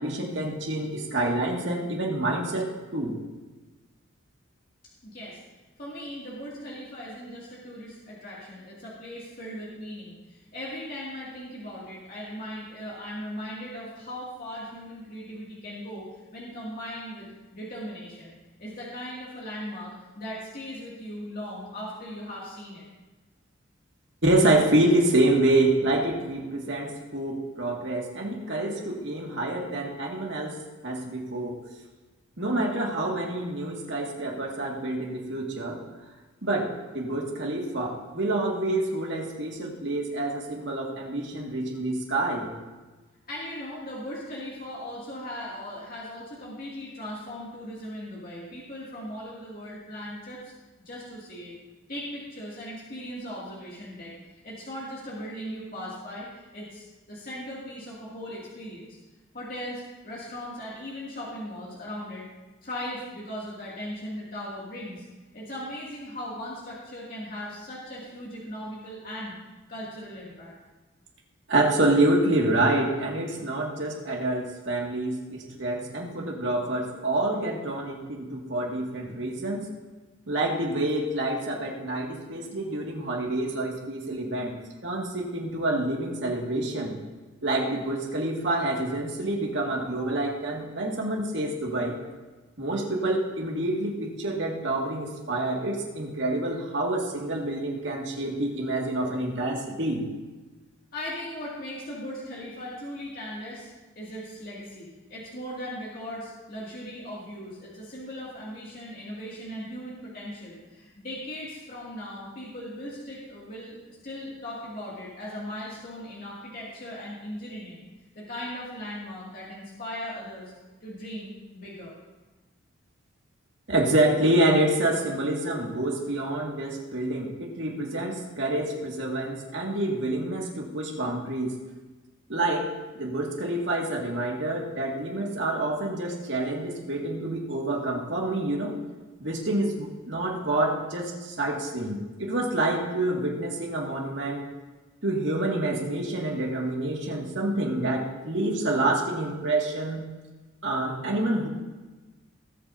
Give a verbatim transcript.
Animation can change skylines and even mindset too. Yes, for me, the Burj Khalifa isn't just a tourist attraction, it's a place filled with meaning. Every time I think about it, I remind, uh, I'm reminded of how far human creativity can go when combined with determination. It's the kind of a landmark that stays with you long after you have seen it. Yes, I feel the same way, like it represents hope, progress, and the courage to aim higher than anyone else has before. No matter how many new skyscrapers are built in the future, but the Burj Khalifa will always hold a special place as a symbol of ambition reaching the sky. And you know, the Burj Khalifa also ha- uh, has also completely transformed tourism in Dubai. People from all over the world plan trips just to see it, take pictures, and experience the observation deck. It's not just a building you pass by; it's the centerpiece of a whole experience. Hotels, restaurants, and even shopping malls around it thrive because of the attention the tower brings. It's amazing how one structure can have such a huge economical and cultural impact. Absolutely right, and it's not just adults, families, students, and photographers all get drawn in- into for different reasons, like the way it lights up at night, especially during holidays or special events, turns it into a living celebration. Like the Burj Khalifa has essentially become a global icon. When someone says Dubai, most people immediately picture that towering spire. It's incredible how a single building can shape the imagine of an entire city. I think what makes the Burj Khalifa truly timeless is its legacy. It's more than records, luxury, or views. It's a symbol of ambition, innovation, and human potential. Decades from now, people will stick will still talk about it as a milestone in architecture and engineering, the kind of landmark that inspire others to dream bigger. Exactly, and its a symbolism goes beyond just building. It represents courage, perseverance, and the willingness to push boundaries. Like the Burj Khalifa is a reminder that limits are often just challenges waiting to be overcome. For me, you know, visiting is not what just sightseeing. It was like uh, witnessing a monument to human imagination and determination, something that leaves a lasting impression. Uh, anyone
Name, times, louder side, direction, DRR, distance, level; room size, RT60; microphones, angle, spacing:
voice 1, 0.0-3.1 24.2-30.6 30.8-31.6 32.4-35.8 36.4-42.5 71.5-79.7 80.3-84.6 84.8-86.9 87.4-92.0 92.6-100.0 123.7-131.5 132.3-132.7 133.0-138.8 139.2-144.4 145.0-150.0 150.6-151.5, right 1 dB, 60° right, -1 dB, 2.1 m, -27 dB
voice 2, 5.0-5.4 5.8-17.3 17.5-18.3 18.6-22.9 43.3-50.5 50.8-51.5 51.9-59.0 59.3-62.2 62.6-65.0 65.3-69.3 69.7-70.5 75.6-75.8 100.9-113.8 114.0-117.9 118.1-120.5 120.8-122.0, equal, 45° left, -6 dB, 2.4 m, -38 dB
18.0 x 8.3 x 2.8 m, 1.2 s
head